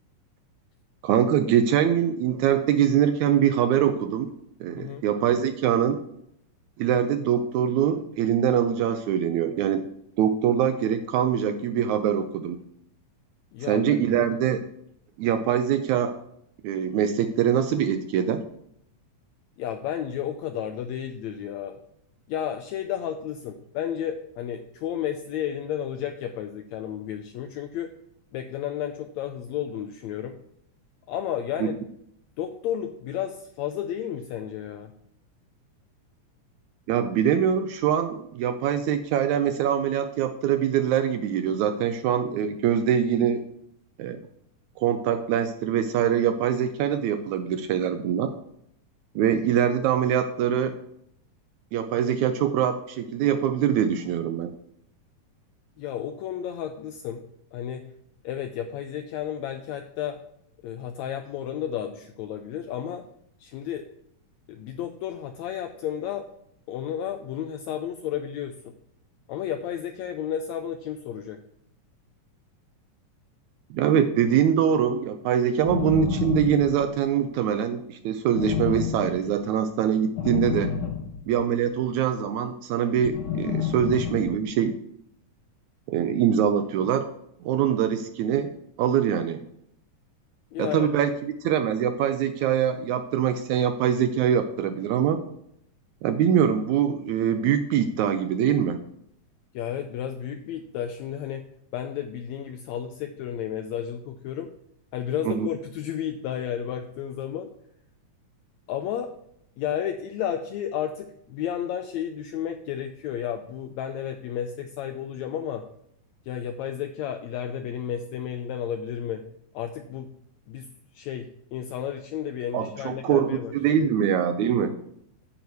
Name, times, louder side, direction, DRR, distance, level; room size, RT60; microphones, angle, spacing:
voice 1, 1.0-4.3 4.6-6.0 6.8-9.8 10.2-12.6 13.7-14.6 15.2-16.1 16.6-18.4 31.6-31.7 36.9-43.4 44.0-44.2 44.8-48.3 49.2-50.8 51.7-54.5 73.7-80.7 81.3-84.7 85.9-87.1 87.4-88.5 88.8-89.4 90.6-95.2 96.0-98.8 105.3-105.5 122.5-124.8, right 9 dB, 80° right, 9 dB, 1.7 m, -23 dB
voice 2, 4.7-5.0 13.5-14.0 19.6-21.8 22.3-27.9 28.3-30.4 31.1-31.8 32.4-34.9 55.8-57.2 57.5-57.8 58.2-60.2 60.6-63.1 63.4-63.8 64.5-66.3 66.7-68.7 69.3-71.4 90.5-90.9 99.5-101.5 101.7-104.5 104.9-107.5 108.7-109.1 109.6-115.6 116.3-119.2 119.5-120.1 120.5-120.7 120.9-123.9, left 9 dB, 80° left, 7 dB, 1.6 m, -32 dB
sound 1, 75.6-77.1 78.4-79.4 80.2-81.7 83.0-84.5, left 7 dB, 60° left, 1.3 m, -30 dB
9.1 x 4.8 x 6.8 m, 0.72 s
omnidirectional pair, 3.7 m